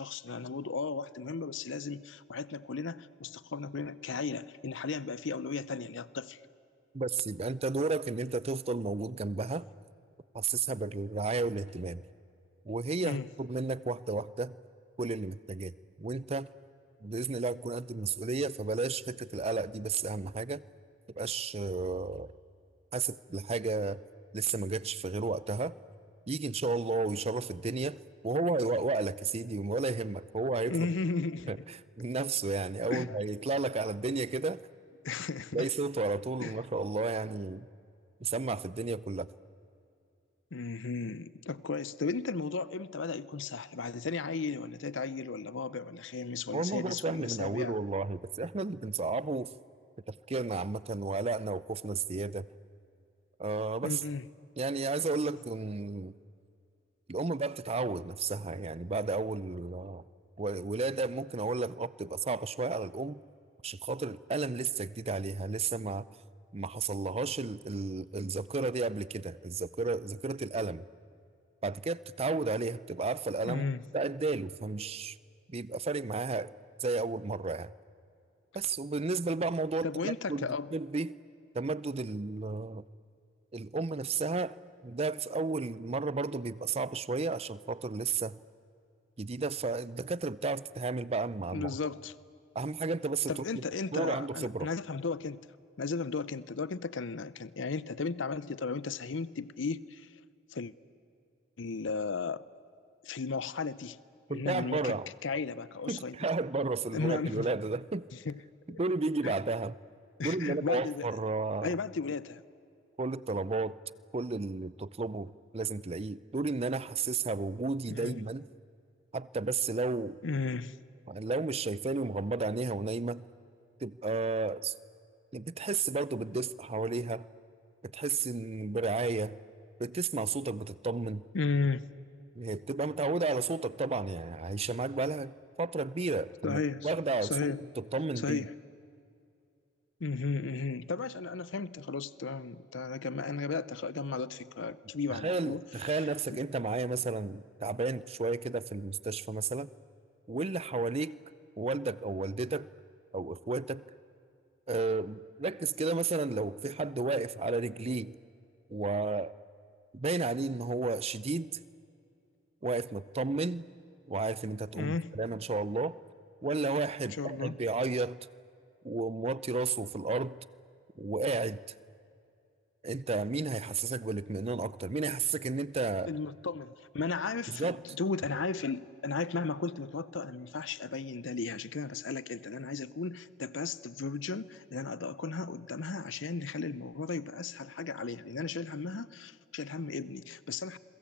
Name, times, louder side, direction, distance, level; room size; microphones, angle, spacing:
voice 1, 0.0-6.4 13.0-13.3 30.7-31.5 32.9-33.2 35.0-35.7 36.4-36.5 40.5-47.7 53.8-54.2 73.4-73.8 79.8-80.7 91.5-92.1 93.3-95.5 95.8-100.2 100.5-100.7 101.6-102.4 103.0-104.0 104.3-106.2 106.9-107.5 108.3-108.4 108.7-108.8 109.2-109.3 110.2-111.1 111.6-112.4 117.9-118.2 120.2-120.8 131.3-131.9 136.4-136.9 137.2-137.6 138.2-138.5 140.0-145.6 145.9-146.0 146.3-146.4 164.8-165.1 167.2-167.5 176.1-190.8, left 4 dB, 75° left, 0.7 m, -35 dB
voice 2, 6.9-9.7 10.3-12.0 12.7-14.6 15.0-15.7 16.0-16.5 17.0-20.6 21.2-22.3 22.9-24.0 24.3-25.7 26.3-28.0 28.2-30.8 31.5-34.6 35.5-37.7 38.2-39.3 46.5-49.5 50.1-52.5 53.4-54.0 54.6-56.1 57.1-60.0 60.4-63.2 63.6-66.1 66.5-70.8 71.6-73.7 73.9-75.2 75.5-76.5 76.8-77.7 78.5-81.2 81.5-82.8 83.5-84.6 84.8-88.4 89.2-91.7 92.5-93.3 93.9-94.7 104.3-105.1 105.9-108.1 108.8-109.8 110.2-111.8 113.0-113.8 114.1-118.5 119.1-120.2 121.1-123.2 123.8-124.7 125.3-127.3 127.8-129.4 129.8-131.2 132.4-138.4 145.1-149.7 150.3-151.1 151.6-152.7 153.1-153.9 154.7-158.2 158.7-159.3 159.9-161.6 162.6-163.7 164.1-166.0 166.4-168.2 168.8-170.4 171.0-171.6 172.8-176.1 177.5-177.8, right 3 dB, 30° right, 0.6 m, -32 dB
28.5 x 22.0 x 8.5 m
head